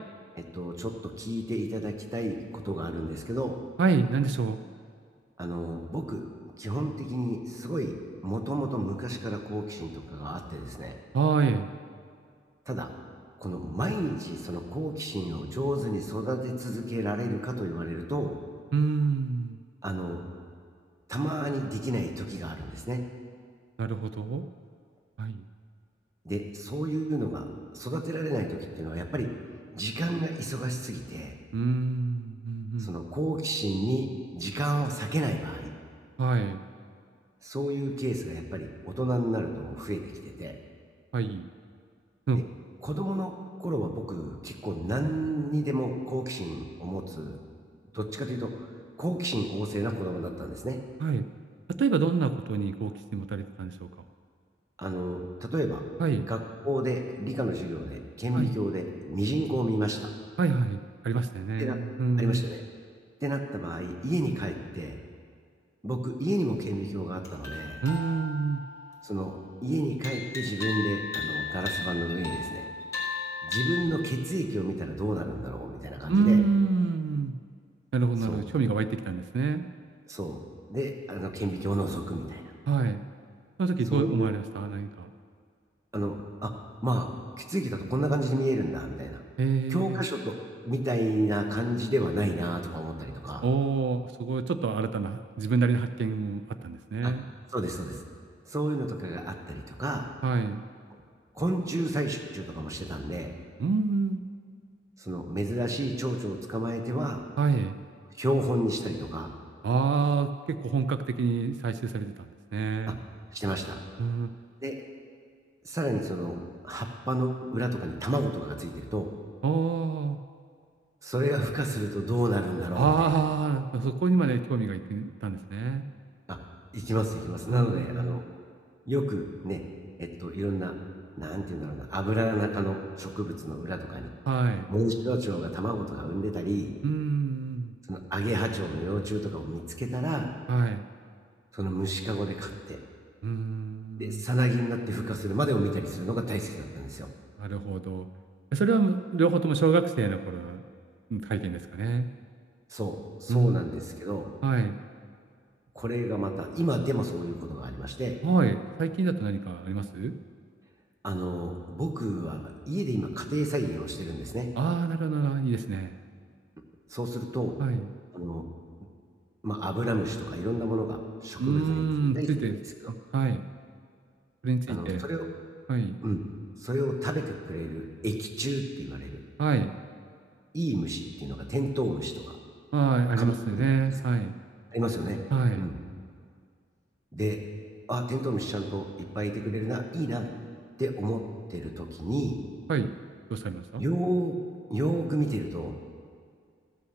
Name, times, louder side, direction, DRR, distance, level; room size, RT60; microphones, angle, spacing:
voice 1, 0.4-3.6 5.4-6.2 6.6-7.9 8.2-11.0 12.7-12.9 13.4-18.4 19.8-20.2 21.1-23.0 26.2-27.5 27.7-29.3 29.7-31.3 32.8-35.7 37.4-40.5 42.3-42.4 42.8-47.3 47.9-48.7 49.0-50.8 54.8-55.8 56.2-56.4 56.6-60.1 61.6-61.8 62.2-62.6 63.2-64.9 65.8-67.8 69.0-72.7 73.4-76.4 78.2-78.4 80.1-80.4 80.7-82.5 83.9-84.3 85.9-86.2 86.4-87.1 87.4-89.2 89.7-93.4 97.0-97.1 97.5-98.0 98.5-100.1 101.3-103.3 105.0-107.2 108.2-109.3 112.9-113.0 113.3-113.7 114.6-114.8 115.6-116.4 116.6-119.1 121.0-122.9 126.3-126.4 126.7-128.2 128.9-129.6 130.0-130.8 131.2-134.1 134.7-136.7 137.9-140.3 141.5-142.8 144.0-147.1 152.7-154.3 155.7-158.2 161.0-164.5 166.9-167.5 168.1-168.4 169.4-171.8 172.1-172.6 172.8-172.9 174.7-175.2 176.0-176.2 176.6-179.2 180.5-182.1 183.1-183.6 184.7-185.2 185.5-185.7 187.1-187.4 187.9-188.9 189.1-190.3 190.8-191.2 191.5-192.4 193.8-194.4 194.7-195.7, right 1 dB, 15° right, 4 dB, 0.7 m, -31 dB
voice 2, 3.8-4.6 11.1-11.7 18.7-19.6 23.8-24.4 25.2-25.4 31.5-32.9 36.2-36.6 41.1-41.5 42.3-42.4 51.0-51.2 51.8-53.9 56.0-56.3 58.3-58.5 60.4-60.8 61.0-62.4 67.8-68.6 76.1-77.3 77.9-79.7 82.7-83.0 83.6-85.1 89.4-90.0 93.4-97.2 100.2-100.6 103.6-104.2 107.4-107.8 109.6-113.0 114.0-114.3 119.4-120.2 122.8-125.8 127.5-128.2 134.3-134.7 136.8-137.7 140.5-140.8 143.2-144.2 147.4-148.1 148.5-150.6 151.1-152.1 153.3-153.6 154.4-154.8 158.2-160.1 164.6-165.9 167.6-167.9 171.4-172.6 172.9-173.4 174.4-175.1 175.7-176.0 179.4-179.7 182.7-184.4 185.3-185.6 192.7-192.9 193.3-193.8, right 4 dB, 70° right, 12 dB, 0.3 m, -27 dB
sound 1, 67.2-69.5 70.0-73.8, left 5 dB, 15° left, 1.6 m, -35 dB
14.0 x 5.7 x 6.4 m, 2.1 s
head